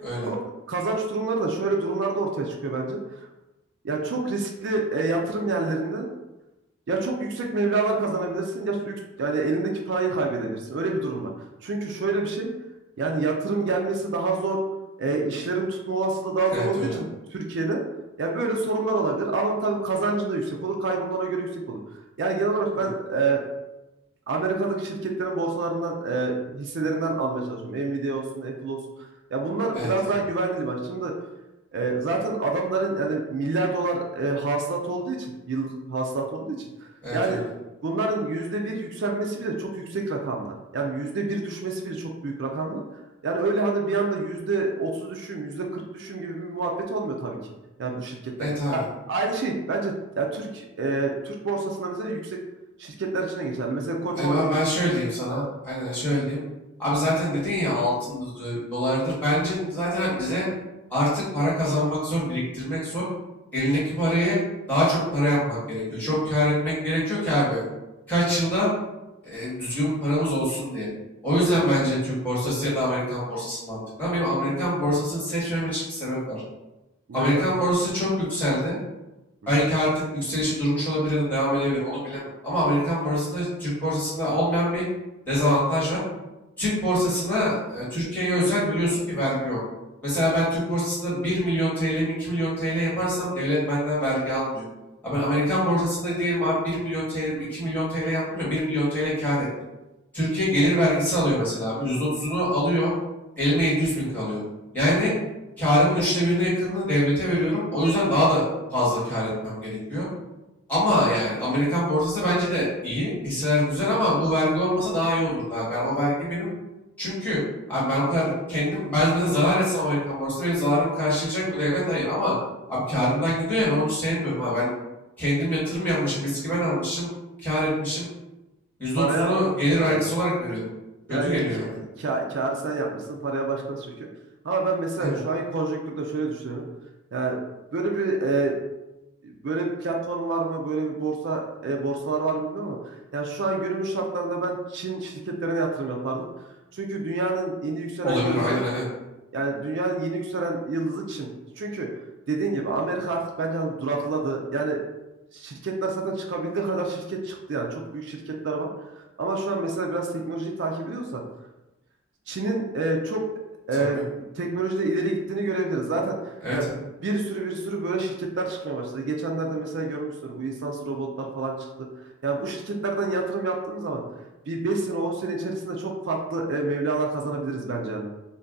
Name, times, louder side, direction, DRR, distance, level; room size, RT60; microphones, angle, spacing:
voice 1, 0.7-3.3 3.8-6.1 6.9-11.3 11.6-12.5 13.0-14.6 15.0-17.1 17.3-17.8 18.2-21.8 22.2-23.4 24.3-28.8 29.3-31.1 31.7-36.6 37.1-37.4 37.8-42.8 43.2-47.4 47.8-48.3 48.7-48.8 49.1-52.4 52.8-54.5 55.3-55.5 77.1-77.6 79.5-79.6 129.0-129.3 129.8-130.1 131.1-134.1 134.4-136.7 137.1-137.4 137.7-138.5 139.2-146.3 146.7-148.6 149.3-151.3 151.6-151.9 152.3-154.8 155.3-158.7 159.0-161.2 162.3-163.2 163.7-164.0 164.3-166.7 167.0-171.9 172.2-174.0 174.5-178.1, right 3 dB, 60° right, 1 dB, 0.4 m, -27 dB
voice 2, 16.5-17.0 29.7-30.1 37.0-37.4 48.4-48.8 54.1-56.4 56.8-60.5 60.9-63.0 63.5-64.4 64.7-67.6 68.1-68.7 69.2-70.9 71.2-76.4 77.1-78.8 79.5-84.8 85.3-86.0 86.6-89.6 90.0-94.6 95.0-99.5 100.1-102.9 103.4-104.4 104.7-105.1 105.6-108.4 108.7-110.1 110.7-116.5 117.0-117.4 117.7-122.3 122.7-124.7 125.2-127.1 127.4-128.1 128.8-130.7 131.1-131.7 135.0-135.2 148.0-148.8 163.8-163.9 166.4-166.6, equal, 10° left, -10 dB, 1.4 m, -24 dB
2.6 x 2.2 x 3.5 m, 0.99 s
head